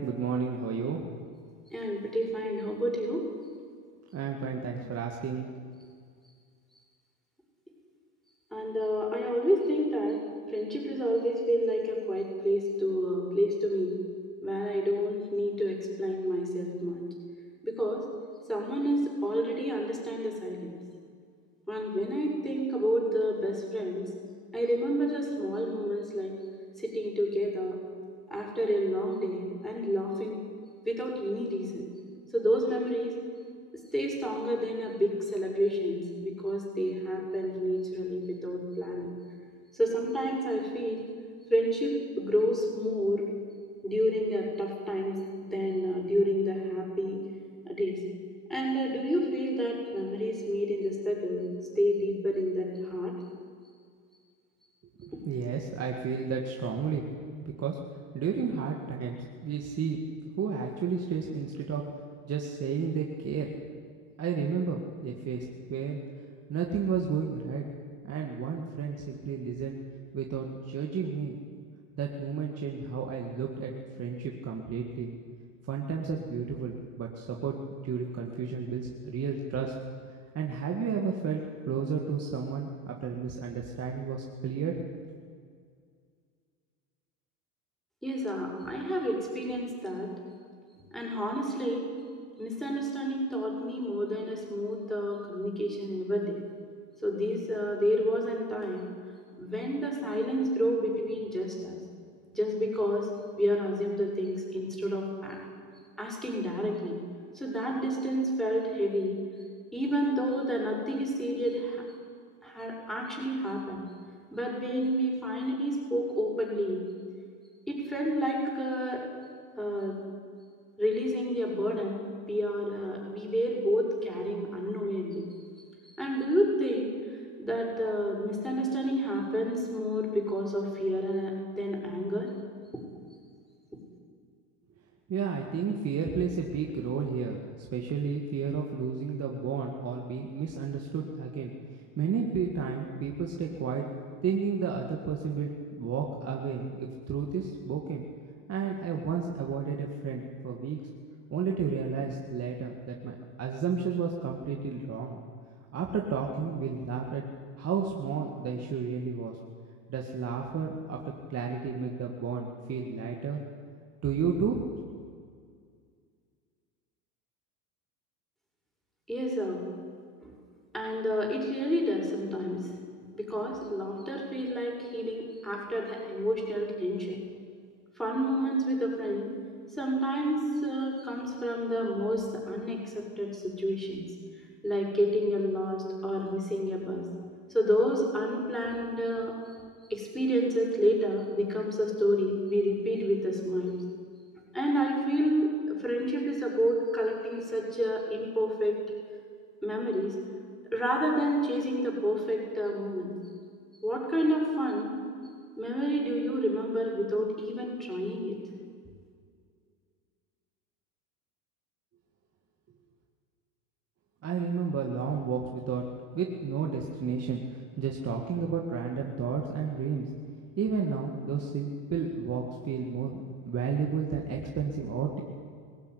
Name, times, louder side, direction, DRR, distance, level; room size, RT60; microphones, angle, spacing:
voice 1, 0.0-1.0 4.1-5.5 55.0-57.0 57.6-57.8 58.1-60.0 60.4-61.8 62.2-63.5 64.2-65.4 65.7-66.0 66.5-67.6 68.1-69.8 70.1-71.4 72.0-75.1 75.6-79.7 80.3-84.7 135.1-137.4 137.7-141.5 142.0-143.8 144.2-145.5 145.8-148.0 148.5-150.8 151.3-155.2 155.7-157.2 157.6-159.4 159.9-161.0 161.3-163.4 164.0-164.6 214.2-215.8 216.1-220.1 220.6-225.2, right 6 dB, 35° right, 1 dB, 2.2 m, -32 dB
voice 2, 1.7-3.3 8.5-10.2 10.5-14.0 14.4-17.1 17.6-18.1 18.5-20.8 21.7-24.1 24.5-26.3 26.8-27.8 28.3-30.4 30.9-31.8 32.3-33.2 33.9-39.1 39.8-41.1 41.5-43.3 43.8-47.2 47.7-48.0 48.5-51.5 51.8-53.1 88.0-90.1 90.9-91.9 92.4-96.4 97.0-98.9 99.4-101.8 102.3-103.1 103.4-105.4 106.0-107.0 107.3-109.2 109.7-111.8 112.4-113.9 114.3-116.8 117.7-119.1 119.6-120.0 120.8-125.3 125.8-126.9 127.4-132.3 169.1-169.6 170.2-170.3 170.7-172.7 173.1-177.2 178.0-179.4 179.8-184.1 184.6-187.1 187.5-189.3 189.9-193.8 194.5-198.8 199.6-200.2 200.7-203.1 203.8-205.0 205.6-208.4, equal, ahead, -1 dB, 7.0 m, -30 dB
20.5 x 15.5 x 10.0 m, 2.1 s
hypercardioid pair, 100°, 45 cm